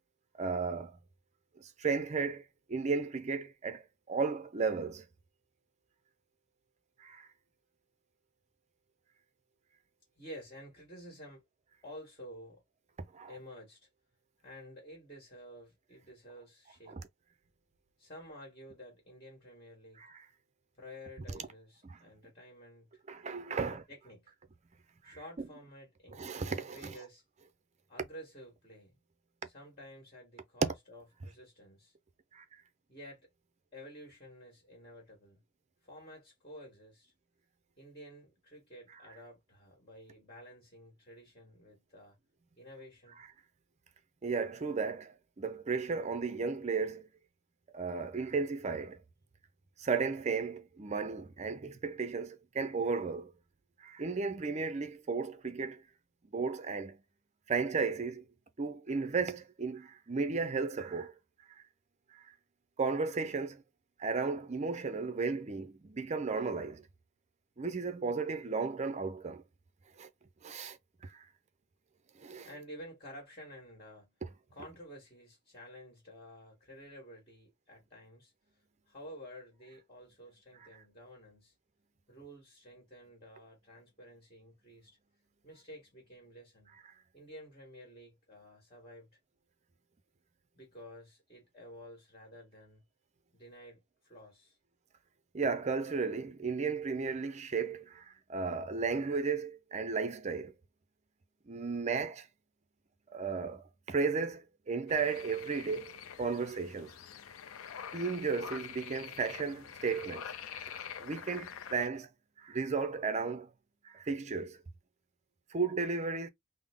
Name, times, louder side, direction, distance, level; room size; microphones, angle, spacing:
voice 1, 0.4-1.0 1.6-2.4 2.7-5.1 7.0-7.3 13.1-13.3 16.9-17.0 20.0-20.2 21.8-22.0 23.1-23.8 25.1-25.5 26.1-27.0 30.6-30.7 32.3-32.4 44.2-47.1 47.7-49.0 49.8-53.3 53.8-55.8 56.3-57.0 57.5-58.2 58.6-61.1 62.1-62.2 62.8-63.6 64.0-66.8 67.6-69.4 70.0-70.1 70.4-70.8 71.0-71.2 72.2-72.5 74.2-74.3 95.3-100.5 101.5-102.3 103.1-106.9 107.9-110.3 111.0-112.1 112.4-113.5 113.8-114.6 115.5-116.3, right 4 dB, 35° right, 0.5 m, -34 dB
voice 2, 10.1-11.4 11.8-12.6 13.3-13.9 14.4-17.0 18.0-20.0 20.8-22.9 23.5-24.3 25.0-27.2 27.9-29.0 29.4-31.9 32.9-33.3 33.7-35.4 35.8-37.1 37.8-42.2 42.6-43.2 72.4-74.2 74.5-78.3 78.9-81.5 82.1-85.0 85.4-86.8 87.1-89.1 90.5-92.8 93.3-94.6, equal, 25° left, 1.5 m, -51 dB
sound 1, 104.9-111.9, left 8 dB, 75° left, 0.4 m, -46 dB
3.6 x 2.0 x 3.4 m
head